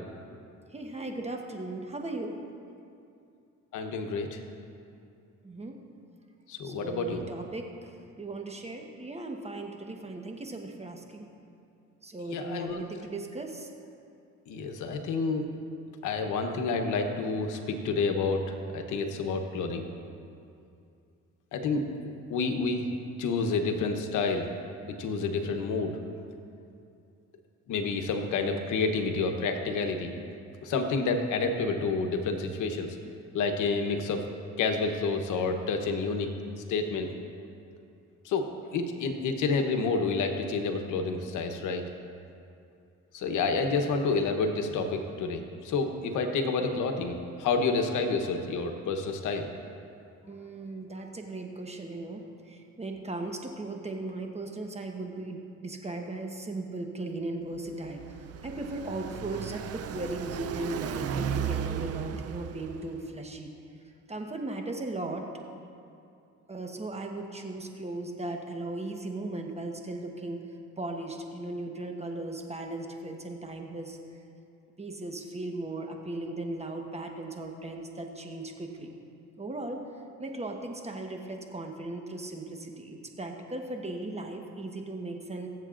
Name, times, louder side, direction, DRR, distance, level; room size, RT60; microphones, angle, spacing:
voice 1, 0.7-2.3 5.4-5.8 6.6-11.3 12.0-13.7 50.3-58.0 58.4-63.5 64.1-65.3 66.5-70.4 70.8-74.0 74.8-78.9 79.4-79.8 80.2-85.5, right 2 dB, 20° right, 3 dB, 1.2 m, -37 dB
voice 2, 3.7-4.4 6.5-7.2 12.3-12.8 14.5-15.4 16.0-19.8 21.5-21.9 22.3-22.9 23.2-24.5 25.0-25.9 27.7-30.1 30.6-33.0 33.3-34.2 34.6-36.3 36.7-37.1 38.2-38.5 38.7-41.8 43.1-49.5, left 4 dB, 85° left, 5 dB, 1.0 m, -29 dB
Car passing by, 57.5-63.1, right 8 dB, 55° right, 0.5 m, -35 dB
22.5 x 7.7 x 2.5 m, 2.5 s
cardioid pair, 90°, 30 cm